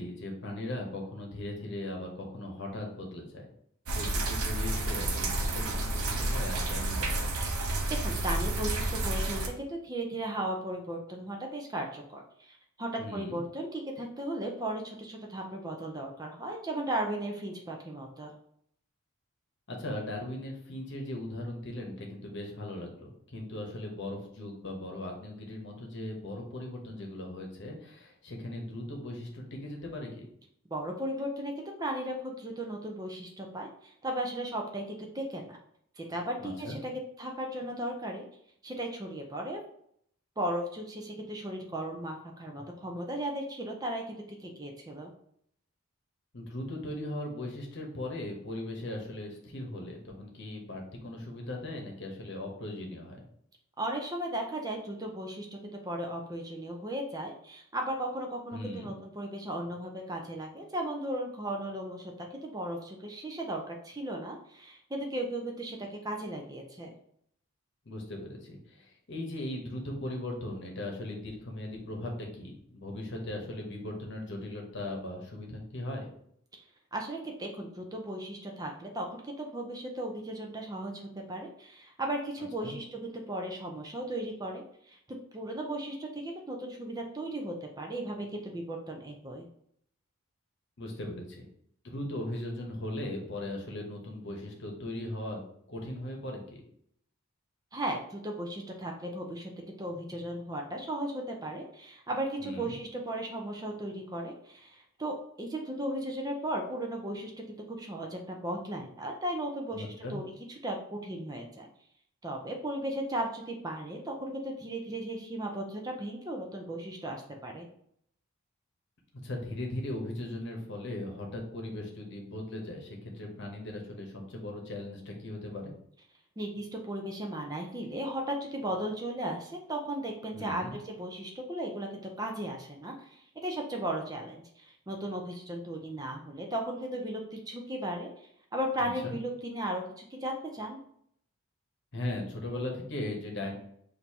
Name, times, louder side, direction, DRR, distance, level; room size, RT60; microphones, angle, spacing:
voice 1, 0.0-3.5 3.9-7.3 13.0-13.4 19.7-30.3 36.4-36.8 46.3-53.3 58.5-58.9 67.8-76.1 82.6-82.7 90.8-91.5 91.8-95.4 95.7-96.6 102.4-102.7 109.7-110.2 119.2-125.7 130.3-130.7 138.8-139.1 141.9-143.6, left 1 dB, 55° left, 1 dB, 1.0 m, -38 dB
sound 1, 3.9-9.5, right 2 dB, 90° right, 0.7 m, -30 dB
voice 2, 7.9-18.3 30.7-35.6 36.0-36.9 37.2-38.2 38.6-39.6 40.4-45.1 53.8-55.6 55.8-66.9 76.9-85.0 85.3-89.5 97.7-99.5 99.8-110.2 110.6-111.7 112.2-117.7 126.4-138.1 138.5-140.8, right 1 dB, 15° right, 1 dB, 0.5 m, -36 dB
6.4 x 2.7 x 2.8 m, 0.68 s
head